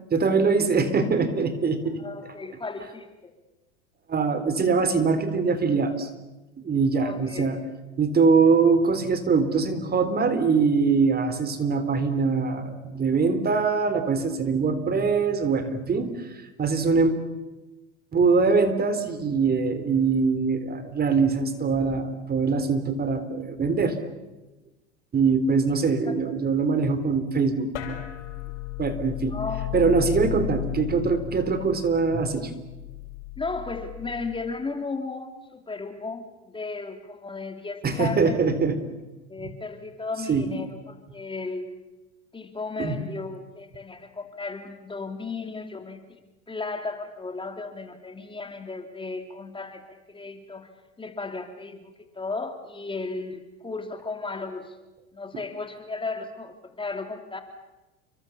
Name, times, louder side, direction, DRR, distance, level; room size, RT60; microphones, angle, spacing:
voice 1, 0.1-2.0 4.1-6.1 6.6-7.6 8.0-17.1 18.1-24.0 25.1-28.0 28.8-29.3 29.7-32.5 37.8-38.8 39.4-39.5 40.3-40.5 42.8-43.0, right 4 dB, 25° right, 11 dB, 3.5 m, -23 dB
voice 2, 2.0-3.3 7.0-7.5 26.1-26.3 29.3-29.7 33.4-38.4 39.3-41.7 42.3-46.0 46.5-50.7 51.0-54.8 55.1-57.4, left 3 dB, 15° left, 6 dB, 3.2 m, -35 dB
barbecue lid, 27.7-34.5, left 17 dB, 80° left, 5.4 m, -35 dB
29.5 x 24.0 x 7.2 m, 1.1 s
hypercardioid pair, 100°, 34 cm